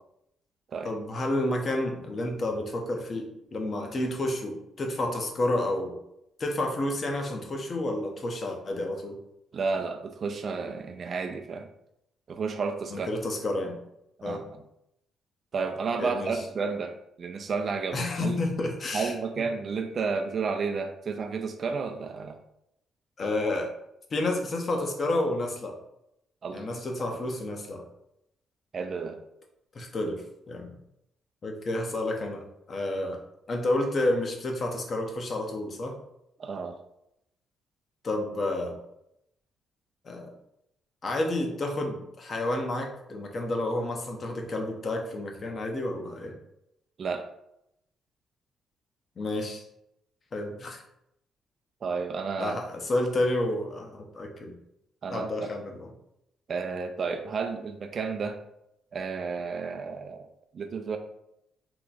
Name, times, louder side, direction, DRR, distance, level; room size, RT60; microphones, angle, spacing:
voice 1, 0.8-6.0 6.4-9.2 12.9-13.7 14.2-14.4 16.0-16.4 17.9-19.1 23.2-23.7 24.1-25.7 26.5-27.8 29.7-30.7 31.4-33.2 33.5-35.9 38.0-38.8 40.0-40.3 41.0-46.3 49.2-49.6 50.3-50.8 52.4-54.5 55.1-55.9, left 1 dB, 45° left, 2 dB, 0.7 m, -30 dB
voice 2, 9.5-11.7 12.3-13.1 14.2-14.4 15.5-18.4 18.9-22.4 26.4-26.7 27.1-27.2 28.7-29.2 36.4-36.8 47.0-47.3 51.8-52.6 55.0-55.5 56.5-58.4 58.9-60.3 60.5-61.0, right 5 dB, 50° right, 6 dB, 0.3 m, -31 dB
2.9 x 2.3 x 3.9 m, 0.80 s
cardioid pair, 90°, 0 cm